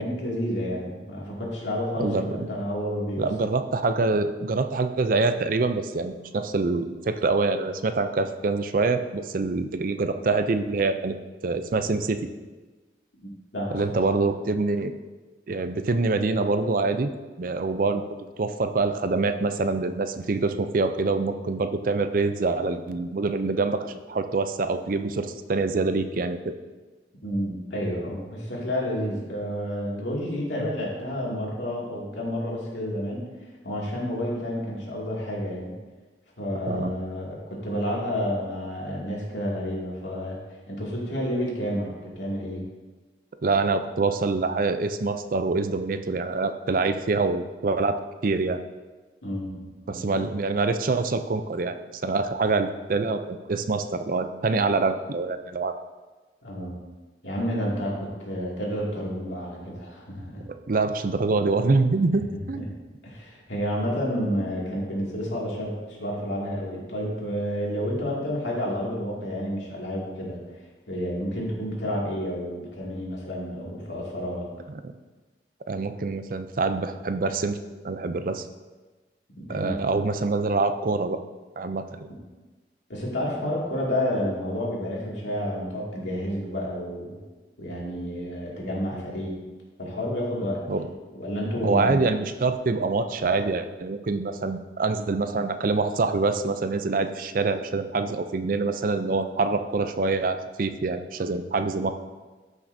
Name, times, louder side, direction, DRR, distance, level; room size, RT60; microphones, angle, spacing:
voice 1, 0.0-3.3 13.2-13.8 14.1-14.2 27.2-33.3 33.6-35.7 36.4-40.4 40.7-42.6 49.2-50.3 56.4-56.8 57.2-60.4 62.3-62.6 63.0-70.4 70.9-74.5 79.4-80.0 82.9-87.2 87.6-89.4 89.8-90.8 91.1-92.0, equal, 80° left, -4 dB, 2.4 m, -30 dB
voice 2, 2.0-2.5 3.2-11.2 11.4-12.2 13.7-14.9 15.5-17.1 17.4-26.5 30.6-30.7 36.7-36.9 43.4-48.0 48.2-48.6 49.9-55.7 60.5-62.7 74.8-74.9 75.7-77.6 77.8-78.5 79.5-81.2 81.6-82.1 90.7-90.8 91.6-101.9, right 3 dB, 50° right, 9 dB, 0.5 m, -25 dB
13.5 x 5.9 x 2.7 m, 1.3 s
head